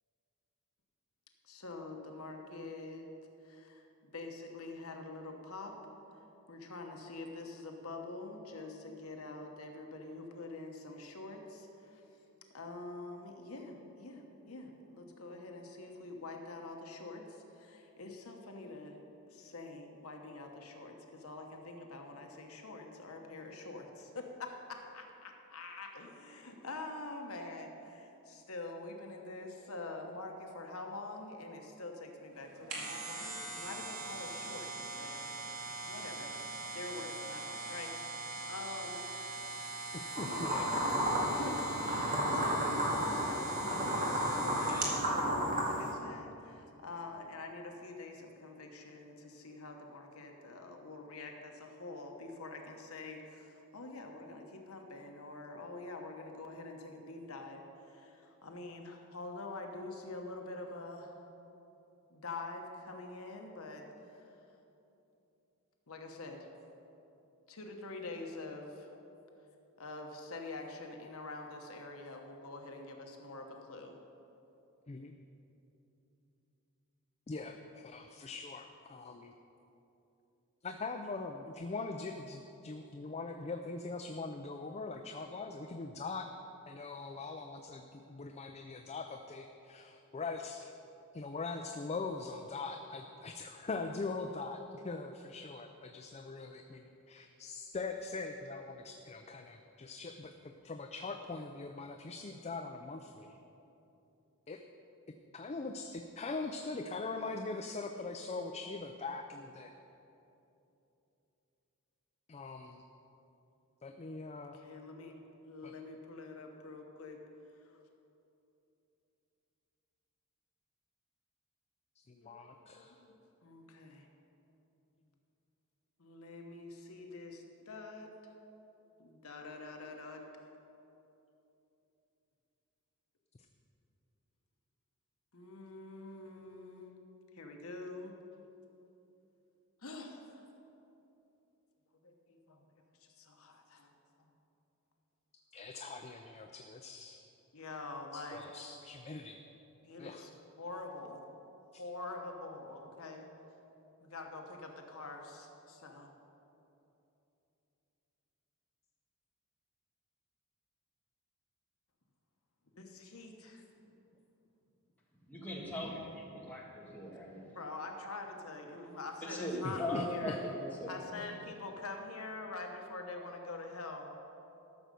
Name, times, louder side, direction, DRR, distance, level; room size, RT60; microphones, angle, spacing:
voice 1, 1.4-3.1 3.4-5.8 6.5-12.0 12.5-19.0 19.3-35.2 35.9-36.3 36.6-39.1 39.9-41.0 41.4-61.2 62.1-63.8 65.9-66.5 67.5-68.9 69.8-74.0 114.4-117.2 122.2-123.1 123.4-124.1 126.0-128.1 129.0-130.2 135.3-136.9 137.3-138.1 139.8-140.5 142.0-142.6 143.2-143.9 147.5-148.4 149.8-150.3 150.6-151.2 151.8-153.3 154.0-156.1 162.8-163.6 167.5-170.4 170.9-174.1, left 3 dB, 70° left, 3 dB, 1.1 m, -46 dB
sound 1, 32.4-45.0 45.4-45.5, right 2 dB, 80° right, 2.3 m, -42 dB
voice 2, 39.9-40.7 41.1-41.5 74.9-75.1 77.3-79.3 80.6-86.3 86.7-90.7 91.1-100.3 100.6-103.4 104.5-104.6 105.3-109.7 112.3-112.8 113.8-114.6 115.6-115.7 122.0-122.9 145.5-147.2 148.1-149.4 150.0-150.3 169.6-170.4, left 3 dB, 30° left, 5 dB, 0.4 m, -42 dB
sound 2, 40.1-45.9, equal, 35° right, 2.0 m, -32 dB
voice 3, 165.3-167.4 169.2-171.3, left 1 dB, 10° left, -4 dB, 1.9 m, -39 dB
13.0 x 6.3 x 6.8 m, 2.9 s
head